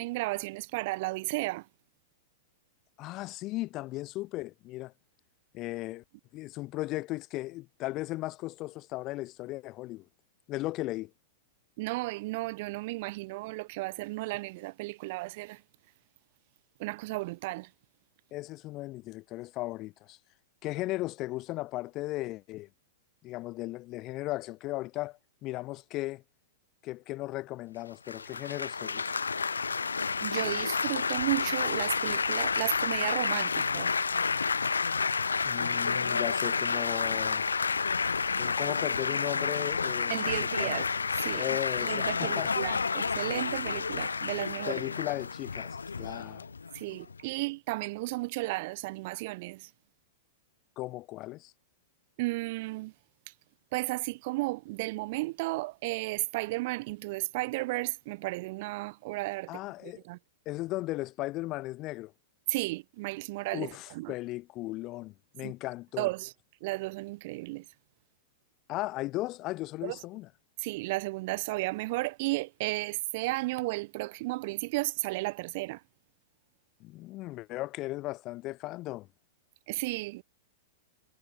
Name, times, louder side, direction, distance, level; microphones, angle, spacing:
voice 1, 0.0-1.7 11.8-15.6 16.8-17.7 30.2-33.9 40.1-40.9 41.1-44.8 46.7-49.7 52.2-52.9 53.7-59.5 59.8-60.2 62.5-64.1 65.4-65.5 66.0-66.3 66.6-67.6 69.8-70.0 70.6-75.8 79.7-80.2, right 22 dB, 45° right, 1.0 m, -34 dB
voice 2, 3.0-4.9 5.5-6.0 6.3-10.1 10.5-11.1 18.3-20.2 20.6-22.7 23.2-26.2 26.8-29.1 35.4-37.5 38.4-40.3 40.6-40.8 41.3-42.5 44.7-46.5 50.8-51.5 59.5-60.0 60.5-62.1 63.5-66.1 68.7-70.3 76.8-79.1, left 18 dB, 35° left, 0.6 m, -36 dB
Laughter / Applause / Chatter, 28.1-47.2, left 5 dB, 75° left, 0.8 m, -30 dB
figure-of-eight pair, 100°, 0 cm